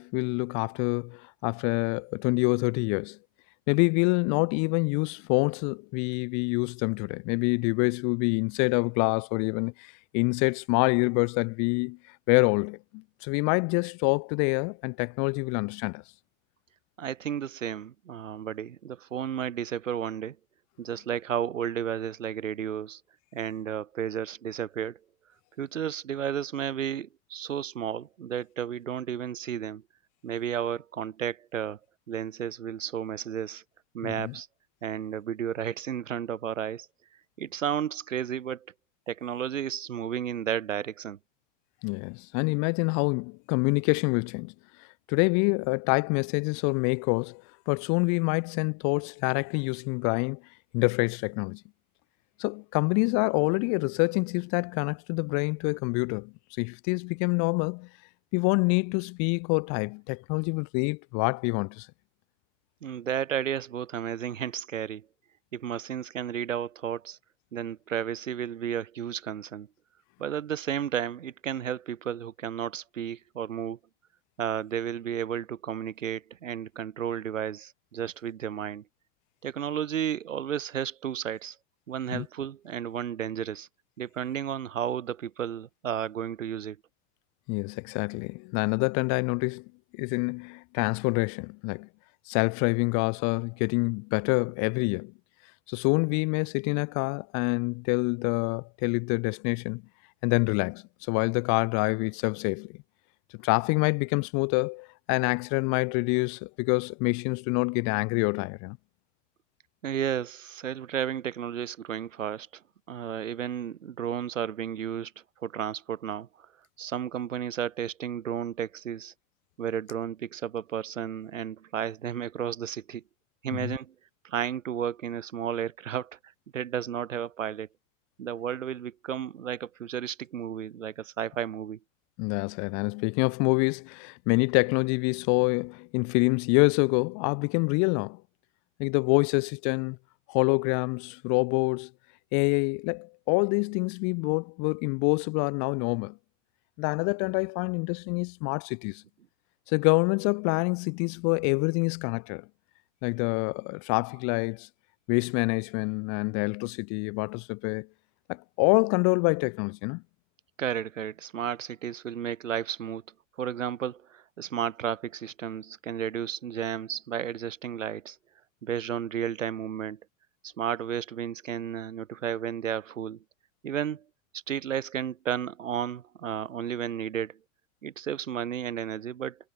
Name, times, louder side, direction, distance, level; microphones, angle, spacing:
voice 1, 0.0-3.2 3.7-12.0 12.3-16.0 34.0-34.3 41.8-44.5 45.1-50.4 50.7-51.6 52.4-57.9 58.3-61.9 82.1-82.3 87.5-89.6 89.9-91.9 92.3-95.1 95.7-99.8 100.2-102.8 103.4-108.8 123.5-123.8 132.2-138.2 138.8-140.0 140.3-141.9 142.3-146.2 146.8-149.0 149.7-152.5 153.0-154.7 155.1-157.9 158.3-160.0, left 34 dB, 45° left, 3.9 m, -26 dB
voice 2, 17.0-20.4 20.8-23.0 23.3-25.0 25.6-29.8 30.2-31.8 32.1-33.6 33.9-34.5 34.8-36.9 37.4-38.7 39.1-41.2 62.8-65.1 65.5-67.2 67.5-69.7 70.2-73.8 74.4-78.8 79.4-81.6 81.9-83.7 84.0-86.8 109.8-112.6 112.9-115.1 115.4-116.5 116.8-119.1 119.6-123.0 123.4-123.9 124.2-126.2 126.5-127.7 128.2-131.8 160.6-163.0 163.4-168.2 168.6-170.0 170.4-173.2 173.6-174.0 174.5-177.4 177.8-179.4, right 9 dB, 75° right, 5.9 m, -33 dB
hypercardioid pair, 95°, 39 cm